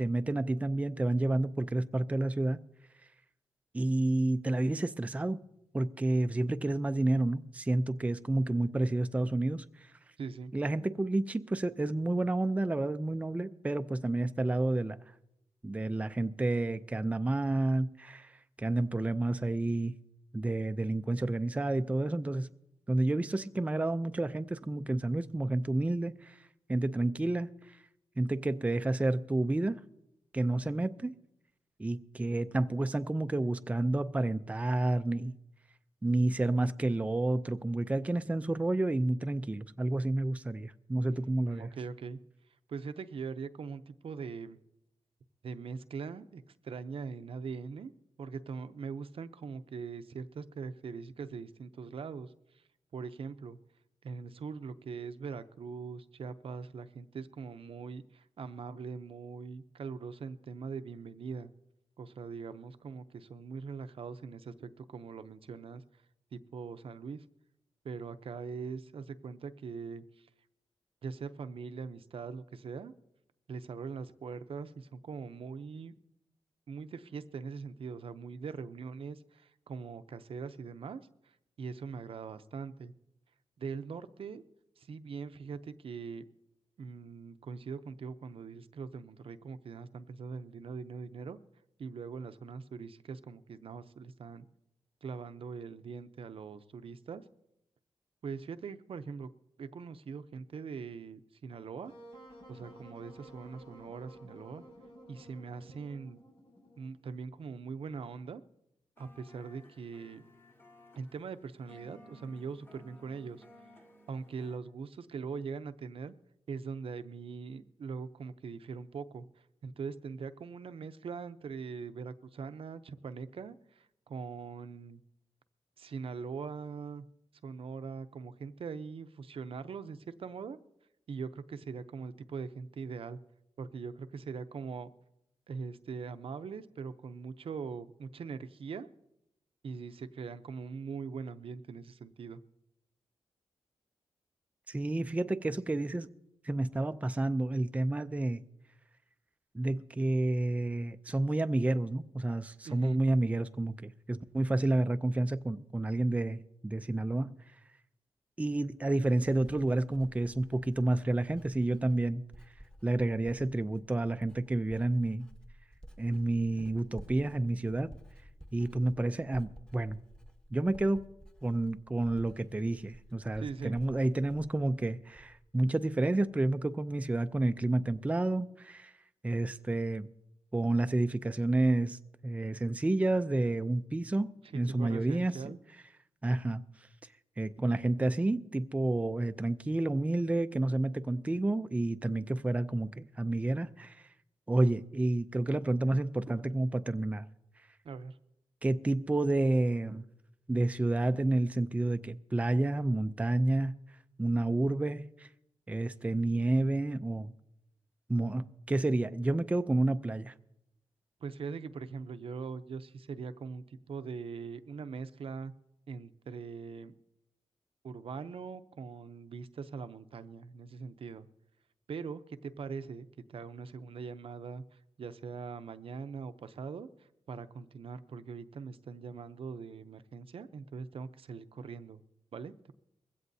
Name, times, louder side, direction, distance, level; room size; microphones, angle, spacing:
voice 1, 0.0-2.6 3.7-5.4 5.7-9.9 10.5-15.0 15.6-19.9 20.3-22.5 22.9-26.4 26.7-27.8 28.2-29.8 30.3-31.1 31.8-35.3 36.0-41.7 144.7-146.1 146.4-148.4 149.5-157.3 158.4-162.2 162.8-165.3 166.0-167.9 168.5-170.0 170.5-171.0 171.4-178.9 179.2-180.1 180.5-185.6 186.2-186.6 187.4-194.1 194.5-197.3 198.6-200.0 200.5-203.7 204.2-205.3 205.7-207.3 208.1-210.3, right 2 dB, 15° right, 0.4 m, -30 dB
voice 2, 10.2-10.5 41.1-42.2 42.7-44.6 45.4-47.9 48.2-52.6 52.9-53.6 54.0-61.5 62.0-66.0 66.3-67.2 67.8-70.3 71.0-72.9 73.5-75.9 76.7-81.3 81.6-82.9 83.6-84.4 84.8-86.2 86.8-91.4 91.8-94.5 95.0-97.2 98.2-99.3 99.6-101.9 102.5-104.6 105.1-106.2 106.8-108.4 109.0-110.3 111.0-113.4 114.1-116.1 116.5-125.0 125.8-127.0 127.4-130.6 131.1-133.2 133.6-134.9 135.5-138.9 139.6-142.4 152.6-153.0 166.6-166.7 173.4-173.8 184.8-185.6 197.8-198.2 211.2-215.5 215.9-216.9 217.8-221.3 221.9-232.0 232.3-232.7, right 5 dB, 65° right, 0.6 m, -42 dB
Wind instrument woodwind instrument, 101.9-107.0, equal, 80° left, 5.5 m, -53 dB
sound 1, 109.0-114.6, equal, 25° left, 1.7 m, -58 dB
Writing, 159.0-175.5 175.8-176.3, equal, 10° left, 1.3 m, -54 dB
21.5 x 16.0 x 2.7 m
wide cardioid pair, 95°, 10 cm